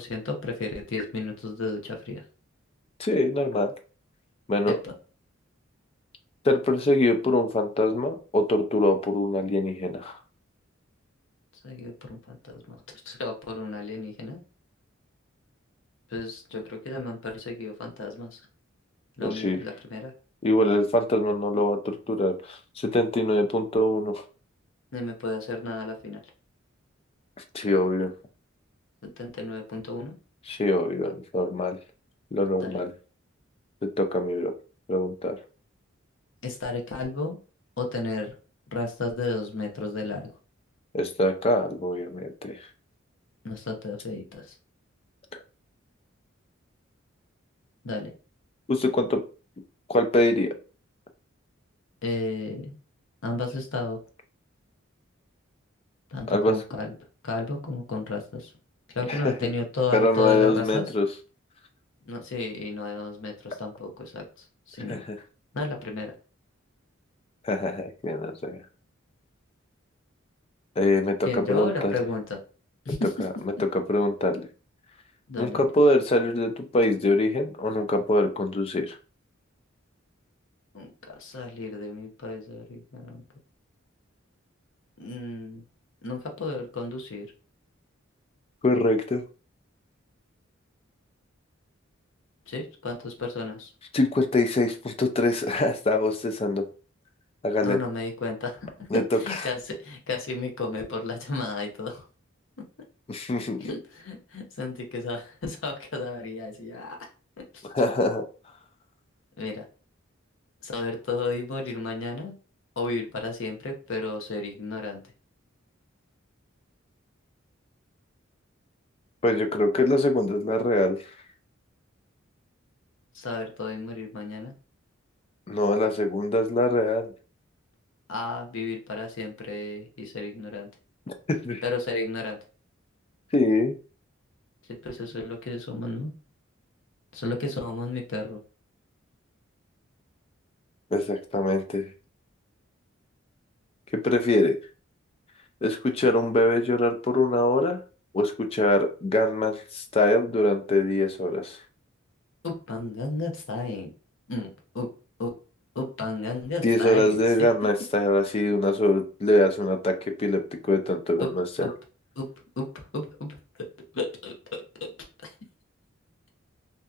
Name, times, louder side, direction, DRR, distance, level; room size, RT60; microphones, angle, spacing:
voice 1, 0.0-2.2 4.8-4.9 11.6-12.6 13.1-14.4 16.1-18.4 19.2-20.1 24.9-26.2 29.2-30.2 32.6-32.8 36.4-37.4 37.8-38.4 38.7-40.2 43.4-44.5 47.8-48.1 52.0-52.8 53.2-54.0 56.1-56.9 57.2-58.5 58.9-60.9 62.0-65.0 65.5-66.1 71.2-72.4 72.9-73.1 75.3-75.7 80.7-80.9 81.2-83.2 85.0-85.6 86.0-87.3 92.5-93.7 97.6-102.0 103.6-107.1 107.4-107.7 109.4-109.6 110.6-112.4 112.8-115.0 123.1-124.5 128.1-130.7 131.6-132.4 134.7-136.1 137.1-138.4 152.4-153.9 154.3-154.5 154.7-154.9 155.2-155.3 155.7-157.5 161.2-161.3 161.6-161.7 162.2-162.3 162.6-163.4 163.9-164.9, left 3 dB, 65° left, 2 dB, 0.6 m, -33 dB
voice 2, 3.0-3.7 4.5-4.7 6.4-10.1 19.2-19.6 20.4-24.2 27.5-28.1 30.5-31.8 32.3-32.9 34.0-34.5 34.9-35.4 40.9-42.6 48.7-49.2 49.9-50.5 56.3-56.5 59.1-59.5 59.9-61.1 64.9-65.2 67.4-68.6 70.8-71.9 73.2-74.5 75.4-79.0 88.6-89.2 93.9-96.6 97.4-97.8 98.9-99.5 103.1-103.6 107.7-108.2 119.2-121.0 125.5-127.1 131.3-131.6 133.3-133.8 140.9-141.8 143.9-144.5 145.6-147.8 148.1-151.6 156.6-160.4 160.7-161.7, left 1 dB, 30° left, 7 dB, 0.3 m, -24 dB
2.7 x 2.2 x 2.3 m, 0.36 s
head